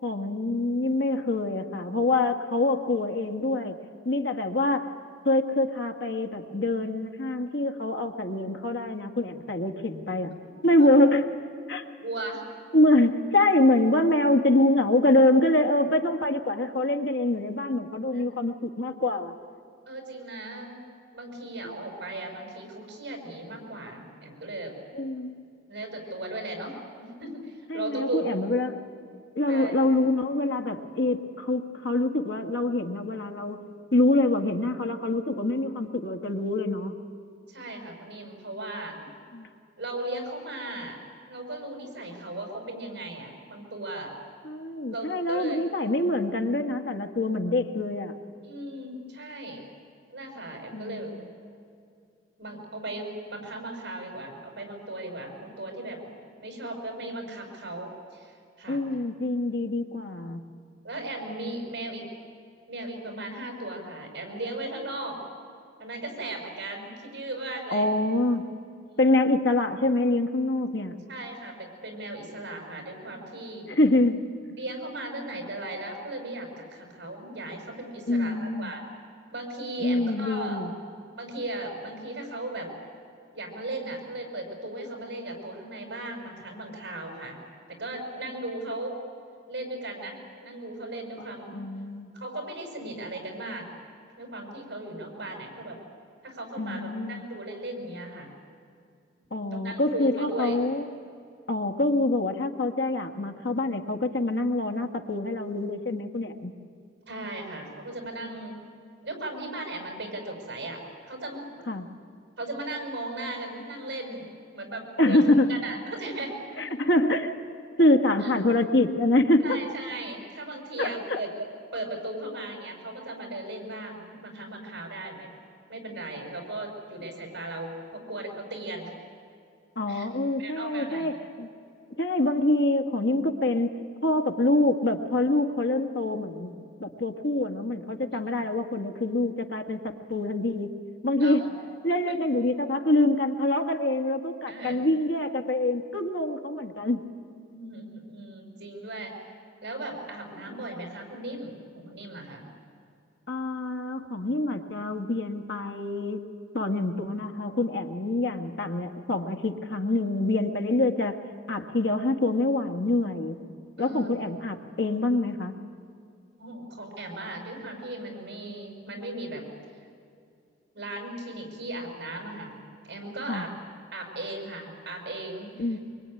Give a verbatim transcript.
ของนี่ไม่เคยอะค่ะเพราะว่าเขาอะกลัวเองด้วยมีแต่แบบว่าเคยเคยพาไปแบบเดินห้างที่เขาเอาสัตว์เลี้ยงเข้าได้นะคุณแอบใส่รถเข็นไปอะไม่เวิร์ก กลัวเหมือนใช่เหมือนว่าแมวจะดูเหงากว่าเดิมก็เลยเออไม่ต้องไปดีกว่าให้เขาเล่นกันเองอยู่ในบ้านเหมือนเขาดูมีความสุขมากกว่าเออจริงนะบางทีอ่ะออกไปอ่ะบางทีเขาเครียดอย่างนี้มากกว่าแอมก็เลยแบบอืมแล้วแต่ตัวด้วยแหละเนาะ ใช่ เราต้องดูไหมคุณแอมเวลาเราใช่เรารู้เนาะเวลาแบบเออเขาเขารู้สึกว่าเราเห็นนะเวลาเรารู้เลยว่าเห็นหน้าเขาแล้วเขารู้สึกว่าไม่มีความสุขเราจะรู้เลยเนาะใช่ค่ะคุณนิมเพราะว่าเราเลี้ยงเขามาเราก็รู้นิสัยเขาว่าเขาเป็นยังไงอ่ะบางตัวใช่เราใช่แล้วก็เลยนิสัยไม่เหมือนกันด้วยนะแต่ละตัวเหมือนเด็กเลยอ่ะอืมใช่น่าค่ะแอมอืก็เลยแบบ มบางเอาไปบางครั้งบางคราวดีกว่าเอาไปบางตัวดีกว่าบางตัวที่แบบไม่ชอบก็ไม่บังคับเขาค่ะอืมจริงดีดีกว่า แล้วแอมมีแมวอีกแมวอีกประมาณห้าตัวค่ะแอมเลี้ยงไว้ข้างนอกอันนั้นก็แสบเหมือนกันขี้ดื้อมากเลอ๋ยอเป็นแมวอิสระใช่ไหมเลี้ยงข้างนอกเนี่ย ใช่ค่ะเป็นเป็นแมวอิสระค่ะด้วยความที่ เลี้ยงเข้ามาตั้งไหนแต่ไรแล้วก็เลยไม่อยากกักขังเขาอยากให้เขาเป็นอิสอืระมากกว่ามบางทีอืมแอมก็ดีบางทีอ่ะบางทีถ้าเขาแบบอยากมาเล่นอ่ะก็เลยเปิดประตูให้เขามาเล่นกับตัวข้างในบ้างบางครั้งบางคราวค่ะแต่ก็นั่งดูเขาเล่นด้วยกันนะนั่งดูเขาเล่นด้วยความอ๋อเขาก็ไม่ได้สนิทอะไรกันมากด้วยความที่เขาอยู่นอกบ้านเนี่ยก็แบบถ้าเขาเข้าอืมาแบบนั่งดูมเล่นๆอย่างเงี้ยค่ะอ๋อต้องนั่งก็คือถ้าเขาคุยเขาด้วยอ๋อก็คือบอกว่าถ้าเขาจะอยากมาเข้าบ้านเนี่ยเขาก็จะมานั่งรอหน้าประตูให้เรารู้เลยใช่ไหมคุณแอมใช่ค่ะเขาก็จะมานั่งด้วยความที่บ้านแอมมันเป็นกระจกใสอ่ะเขาจะ ค่ะ เขาจะมานั่งมองหน้ากันนั่งเล่นเหมือนแบบคุยโทรกันอ่ะเข้าใจไหม สื่อสารผ่านโทรจิตนะ ใช่ใช่ถ้าบางทีอ่ะเปิดเปิดประตูเข้ามาอย่างเงี้ยเขาก็จะมาเดินเล่นบ้างบางครั้งบางคราวได้ไม่ไม่เป็นไรเราก็อยู่ในสายตาเราเพราะกลัวเดี๋ยวเขาตีกันอ๋อเออแมวใช่นอกแมวในใช่ใช่บางทีของนิ่มก็เป็นพ่อกับลูกแบบพอลูกเขาเริ่มโตเหมือนแบบตัวผู้อะเนาะเหมือนเขาจะจำไม่ได้แล้วว่าคนนี้คือลูกจะกลายเป็นศัตรูทันทีบางทีเอาเล่นเล่นกันอยู่ดีสักพักลืมกันทะเลาะกันเองแล้วก็กัดกันวิ่งแยกกันไปเองก็งงเขาเหมือนกันอืมอืมอืมจริงด้วยแล้วแบบอาบน้ำบ่อยไหมคะคุณนิ่มของคุณนิ่มอะค่ะอ่าของนิ่มอาจจะเวียนไปต่อหนึ่งตัวนะคะคุณแอมอย่างต่ำเนี่ยสองอาทิตย์ครั้งหนึ่งเวียนไปเรื่อยๆจะอาบทีเดียวห้าตัวไม่ไหวเหนื่อยแล้เอวของคุณแออ มอาบเองบ้างไหมคะ ของของแอมอะด้วยความที่มันไม่มันไม่มีแบบร้านคลินิกที่อาบน้ำอะค่ะแอมก็ค่ะอาบอาบเองค่ะอาบเองอืม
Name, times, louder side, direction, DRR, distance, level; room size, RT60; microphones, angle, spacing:
voice 1, 0.0-3.7 4.1-4.9 5.3-10.4 10.6-11.3 11.7-11.8 12.7-19.3 24.9-25.4 27.7-28.8 29.4-36.9 39.3-39.5 44.4-48.2 50.7-51.2 58.7-60.4 67.7-68.5 69.0-71.0 73.7-74.3 78.1-78.7 79.8-80.7 91.5-92.1 96.6-97.2 99.3-100.9 101.5-106.5 111.7-111.9 115.0-115.5 116.6-117.3 117.8-119.6 120.8-121.2 129.8-131.5 132.0-133.7 134.0-136.5 136.8-140.7 141.0-141.4 141.8-147.0 153.3-161.2 161.5-163.4 163.8-165.5 173.3-173.5 175.6-175.8, left 2 dB, 70° left, 5 dB, 1.9 m, -25 dB
voice 2, 10.4-10.9 12.0-12.4 18.1-18.2 19.9-20.8 21.1-24.7 25.7-28.3 29.4-29.8 37.5-39.0 39.8-41.0 41.3-44.1 44.9-45.6 48.4-49.6 50.1-51.1 52.4-56.1 56.4-58.8 60.8-62.1 62.7-65.2 65.8-67.9 68.9-69.2 71.1-73.7 74.6-78.8 79.3-80.6 81.2-82.7 83.3-87.4 87.7-89.0 89.5-91.6 92.1-93.7 94.2-95.8 96.2-98.3 99.5-100.6 107.1-108.6 109.0-110.8 111.1-111.6 112.4-114.3 114.5-115.2 115.5-116.4 118.2-118.3 119.4-121.3 121.7-125.3 125.7-128.9 129.9-130.1 130.4-131.2 138.3-138.5 141.2-141.5 142.1-142.2 144.5-144.9 147.5-149.1 149.6-152.5 163.8-164.1 166.4-169.5 170.7-172.5 172.8-173.5 173.9-175.5, right 2 dB, 65° right, 3 dB, 6.1 m, -37 dB
24.5 x 23.5 x 9.9 m, 2.4 s
head